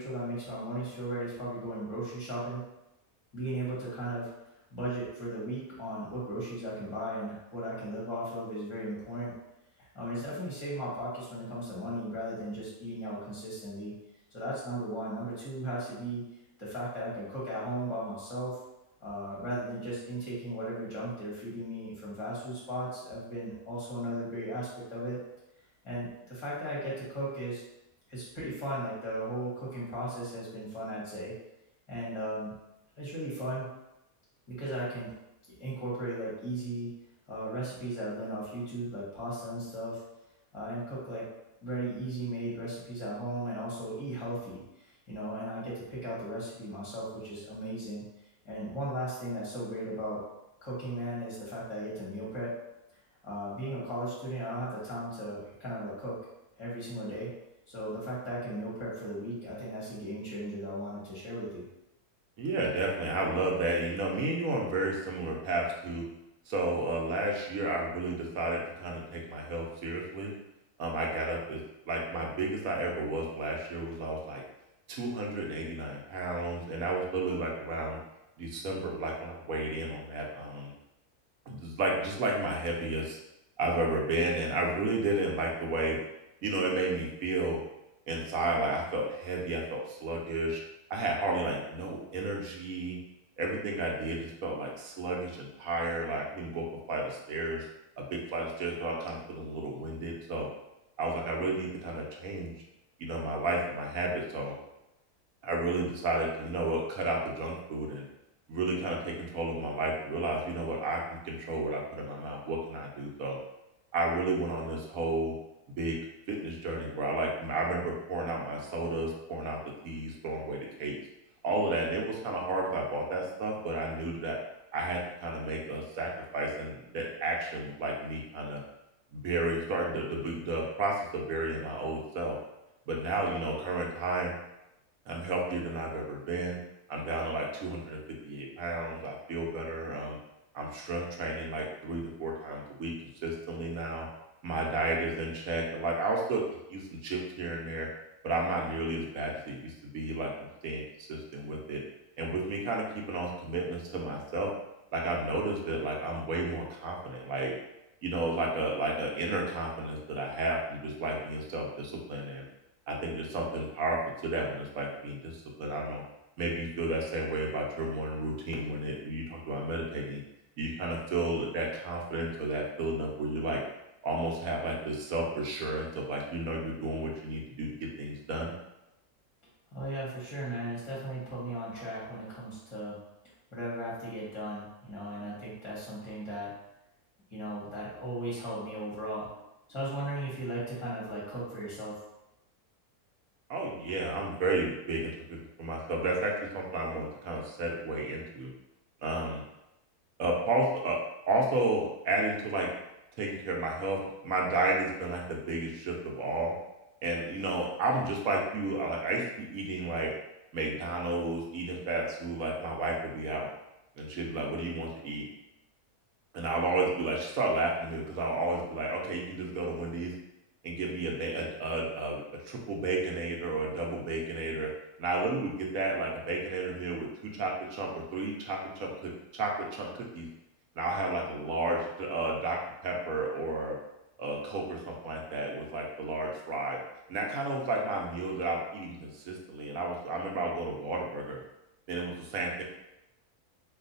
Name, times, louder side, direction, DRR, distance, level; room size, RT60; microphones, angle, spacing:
voice 1, 0.0-2.6 3.3-4.3 4.7-9.3 9.8-13.9 14.3-16.2 16.6-18.6 19.0-25.2 25.8-27.6 28.1-31.3 31.9-32.5 33.0-33.7 34.5-35.1 35.5-36.9 37.3-40.0 40.5-41.3 41.6-48.0 48.4-50.2 50.6-52.5 53.2-56.2 56.6-57.3 57.7-61.6 179.7-183.0 183.5-186.5 187.3-189.3 189.7-192.0, right 1 dB, 25° left, -7 dB, 0.9 m, -36 dB
voice 2, 62.4-66.0 66.5-70.3 70.8-71.6 71.9-74.4 74.9-78.0 78.4-80.7 81.5-83.2 83.6-86.0 86.4-87.6 88.1-90.6 90.9-93.0 93.4-97.7 98.0-100.5 101.0-102.5 103.0-104.5 105.4-108.0 108.5-113.4 113.9-115.3 115.8-116.0 116.3-119.6 119.8-120.9 121.4-124.4 124.7-128.6 129.1-132.4 132.9-134.3 135.1-136.6 136.9-140.2 140.5-142.9 143.2-144.1 144.4-146.4 146.7-147.9 148.2-151.8 152.2-154.5 154.9-157.5 158.0-162.5 162.9-166.0 166.4-170.2 170.6-173.6 174.0-178.5 193.5-198.5 199.0-199.4 200.2-201.0 201.3-202.7 203.2-206.5 207.0-210.1 210.5-213.5 214.0-215.3 216.3-220.1 220.6-224.7 225.0-230.3 230.8-233.8 234.2-236.8 237.1-241.4 241.9-242.6, right 2 dB, 70° right, 0 dB, 1.1 m, -32 dB
2.7 x 2.4 x 3.9 m, 0.90 s
omnidirectional pair, 1.6 m